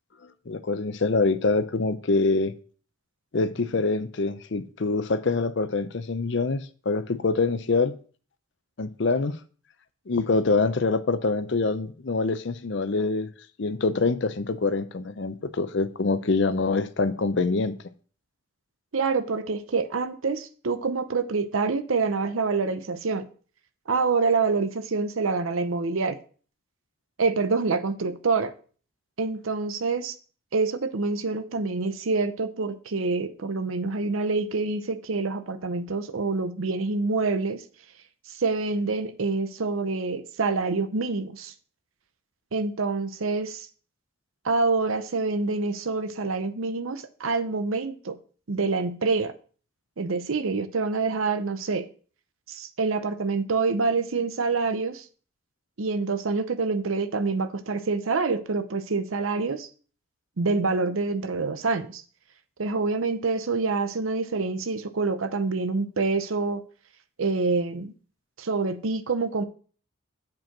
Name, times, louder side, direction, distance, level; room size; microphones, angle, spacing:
voice 1, 0.5-2.5 3.3-7.9 8.8-9.4 10.1-13.3 13.6-17.7, left 3 dB, 60° left, 0.6 m, -25 dB
voice 2, 18.9-23.3 23.9-26.2 27.2-28.5 29.2-30.1 30.5-37.6 38.3-41.5 42.5-43.7 44.4-48.2 48.5-49.3 50.0-51.9 52.5-55.1 55.8-59.7 60.4-62.0 62.6-66.6 67.2-67.9 68.4-69.4, right 4 dB, 80° right, 0.7 m, -26 dB
7.5 x 4.6 x 6.0 m
head